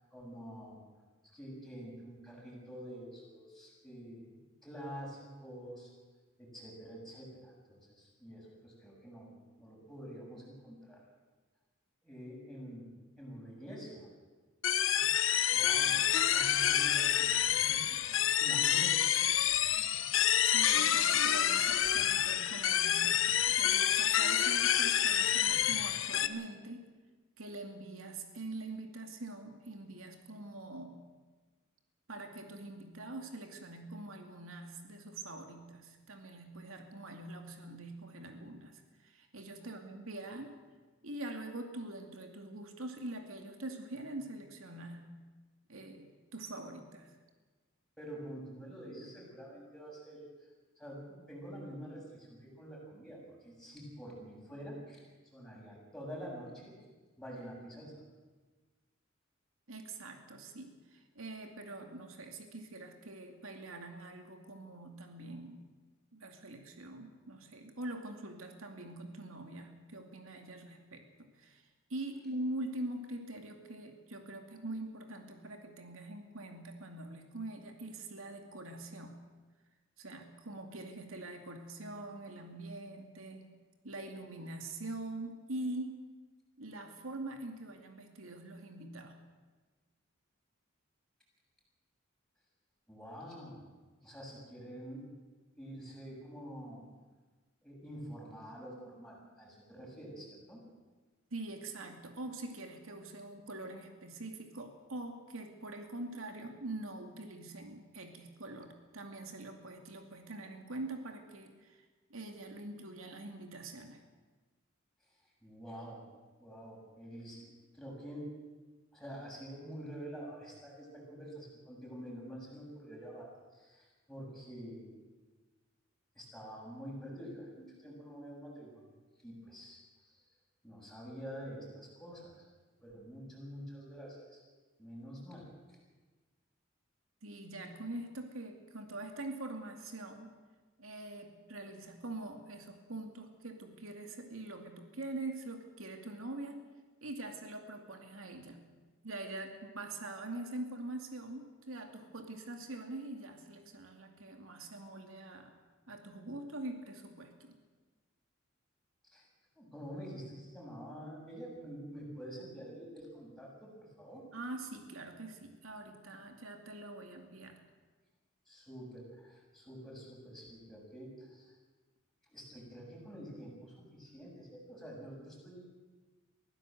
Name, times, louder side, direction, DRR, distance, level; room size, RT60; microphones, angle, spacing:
voice 1, 0.1-0.8 1.3-5.9 6.4-11.0 12.0-14.1 15.5-16.1 16.3-19.3 48.0-50.5 50.7-55.0 55.3-56.8 57.2-58.0 92.9-93.6 94.0-95.0 95.6-96.9 97.6-100.6 115.4-116.1 116.4-118.3 118.9-124.9 126.2-128.8 129.2-130.2 130.6-132.4 132.8-134.4 134.8-135.5 159.0-159.3 159.6-164.3 168.5-171.5 172.3-175.7, equal, 5° left, -4 dB, 7.4 m, -47 dB
sound 1, 14.6-26.3, left 10 dB, 70° left, 1.0 m, -28 dB
voice 2, 20.4-26.9 27.4-31.1 32.1-40.6 41.0-45.1 45.7-47.2 59.7-65.7 66.1-71.6 71.9-79.2 80.0-83.5 83.8-86.1 86.6-89.2 101.3-114.0 137.2-140.3 140.8-146.6 147.0-148.6 149.0-155.5 155.9-157.6 164.3-167.6, right 2 dB, 85° right, 4 dB, 2.4 m, -44 dB
23.5 x 15.5 x 7.8 m, 1.3 s
head